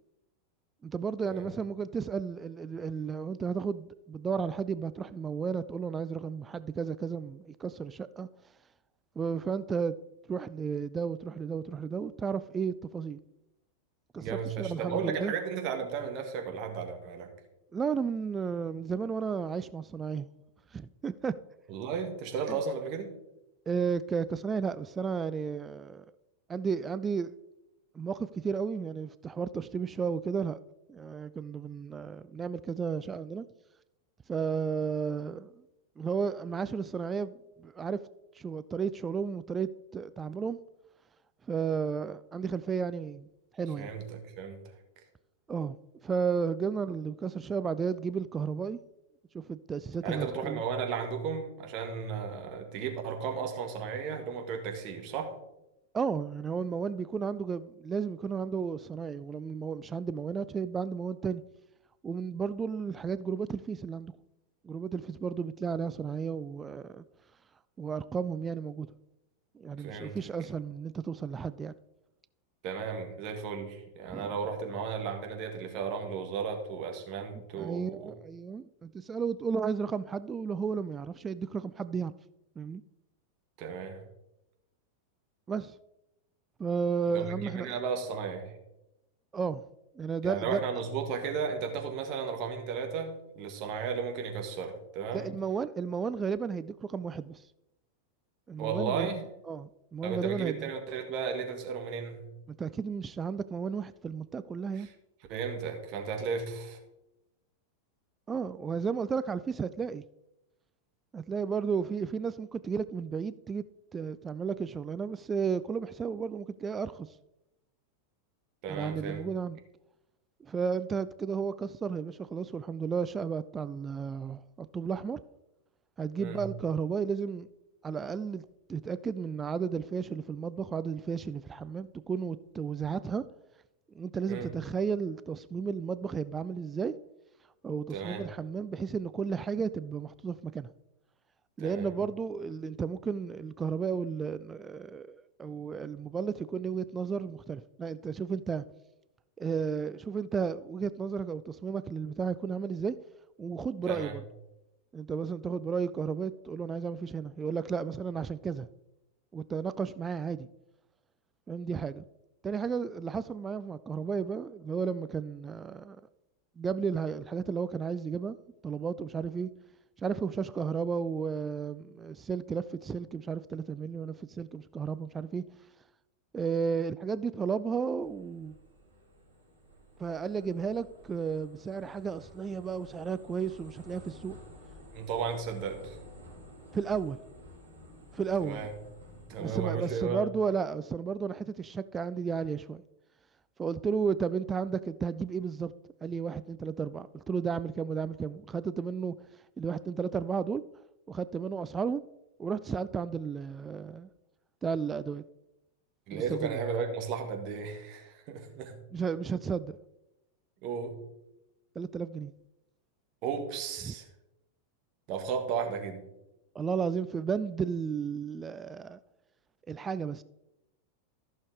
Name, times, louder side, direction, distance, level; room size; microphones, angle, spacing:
voice 1, 0.8-8.3 9.2-10.0 10.3-13.2 14.1-15.3 17.7-20.3 20.7-21.4 22.5-22.6 23.7-26.1 26.5-27.4 27.9-30.6 30.9-33.5 34.3-35.5 36.0-38.0 38.4-40.6 41.5-43.3 43.5-43.9 45.5-45.8 46.0-48.8 49.3-50.6 55.9-61.4 62.0-64.1 64.6-67.0 67.8-68.9 69.5-71.7 74.1-74.3 77.5-82.1 82.6-82.8 85.5-85.7 86.6-87.8 89.3-89.6 90.0-90.6 95.1-97.4 98.5-100.7 102.6-104.9 108.3-110.0 111.1-113.6 113.9-117.1 118.7-119.6 120.4-125.2 126.0-127.5 127.8-128.4 128.7-133.2 133.9-136.9 137.6-140.7 141.6-148.6 149.4-153.0 153.4-154.2 154.9-158.7 159.3-160.5 161.5-162.0 162.4-166.0 166.6-168.4 168.6-169.5 170.0-175.4 176.3-178.6 180.0-184.4 186.7-187.2 188.1-188.7 189.4-192.8 193.6-195.7 196.0-199.2 199.6-200.6 201.1-202.0 202.4-204.1 204.6-205.2 206.1-206.6 208.9-209.8 211.8-212.3 213.8-213.9 216.5-219.0 219.7-220.2, right 6 dB, 20° right, 0.3 m, -33 dB
voice 2, 14.2-17.3 21.7-23.1 43.8-44.6 50.0-55.3 69.8-70.2 72.6-78.1 83.6-84.0 87.1-88.6 90.2-95.3 98.6-99.2 100.0-102.3 104.7-104.9 105.3-106.8 118.6-119.2 126.2-126.4 134.3-134.5 137.9-138.2 141.6-141.9 153.9-154.1 184.9-186.0 188.4-188.7 189.1-190.2 206.1-208.7 210.6-210.9 213.2-214.1 215.1-216.0, right 6 dB, 40° right, 1.7 m, -34 dB
sound 1, 178.0-189.6, left 1 dB, 80° right, 3.5 m, -52 dB
14.5 x 6.5 x 3.6 m
figure-of-eight pair, 90°, 0 cm